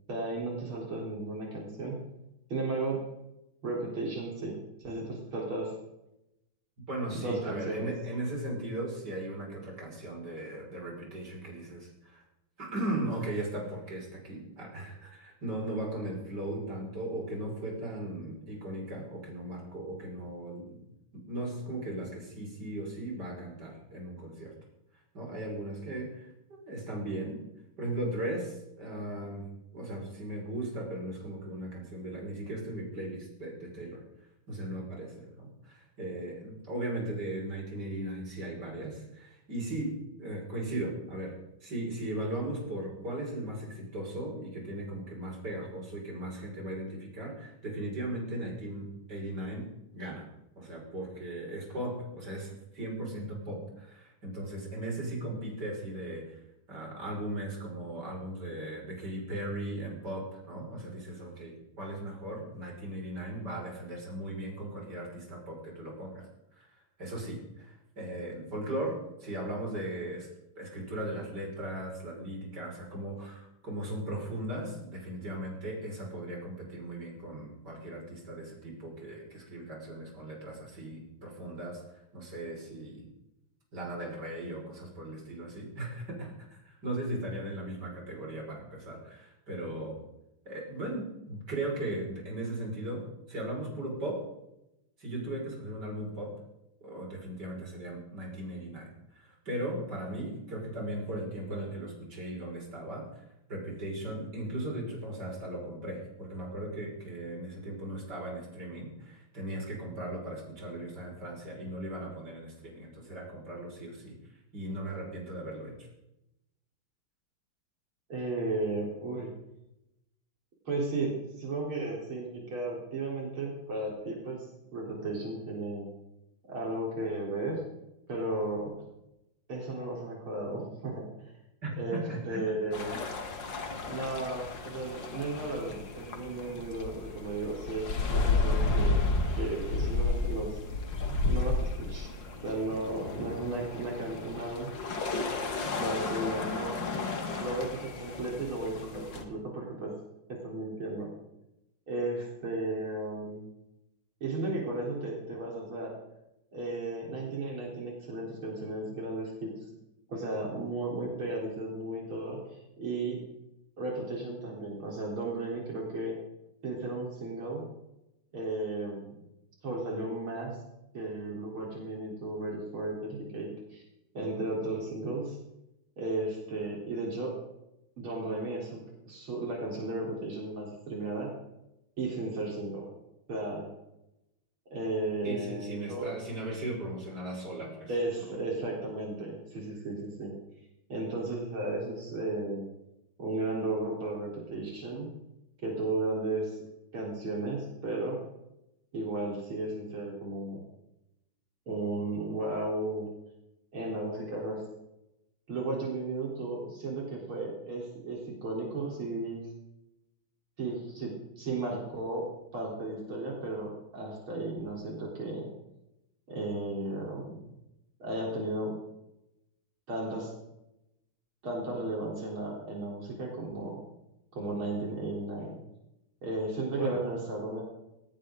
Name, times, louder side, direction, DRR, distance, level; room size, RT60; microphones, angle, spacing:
voice 1, 0.1-2.0 2.5-3.0 3.6-4.6 4.8-5.7 7.1-7.9 118.1-119.3 120.7-121.1 121.4-124.5 124.7-125.9 126.5-127.6 128.1-128.8 129.5-131.1 131.8-133.0 133.9-139.0 139.4-140.6 141.2-142.1 142.4-144.7 145.8-146.8 147.4-149.9 150.3-151.1 151.9-153.4 154.2-156.0 156.5-159.5 160.1-163.2 163.8-166.2 166.6-167.6 168.3-169.2 169.6-170.6 170.9-173.8 174.1-175.4 176.0-177.4 178.0-181.3 182.0-182.9 183.3-183.7 184.7-186.1 187.9-190.3 190.9-192.7 193.2-195.1 195.6-196.6 196.9-198.2 198.9-200.6 201.7-203.1 203.7-204.6 205.5-209.4 210.6-212.3 212.5-215.5 216.3-217.4 218.0-218.7 219.9-220.3 221.4-223.8 224.3-225.6 226.2-227.6, right 2 dB, 85° right, -2 dB, 4.8 m, -34 dB
voice 2, 6.8-12.2 12.6-20.8 21.1-24.5 25.1-27.4 27.8-34.0 34.5-41.4 41.6-50.3 50.6-56.4 56.7-66.2 66.5-66.7 67.0-70.3 70.6-81.8 82.1-83.0 83.7-90.0 90.5-94.3 95.0-96.4 96.8-103.1 103.5-114.2 114.5-115.9 131.6-132.5 185.2-187.9 188.3-188.4 226.8-227.0, right 1 dB, 50° right, -1 dB, 6.4 m, -37 dB
Tides on Ile Grande's nautic base, 132.7-149.2, left 3 dB, 65° left, 2.5 m, -32 dB
19.0 x 18.5 x 3.9 m, 0.87 s
omnidirectional pair, 2.2 m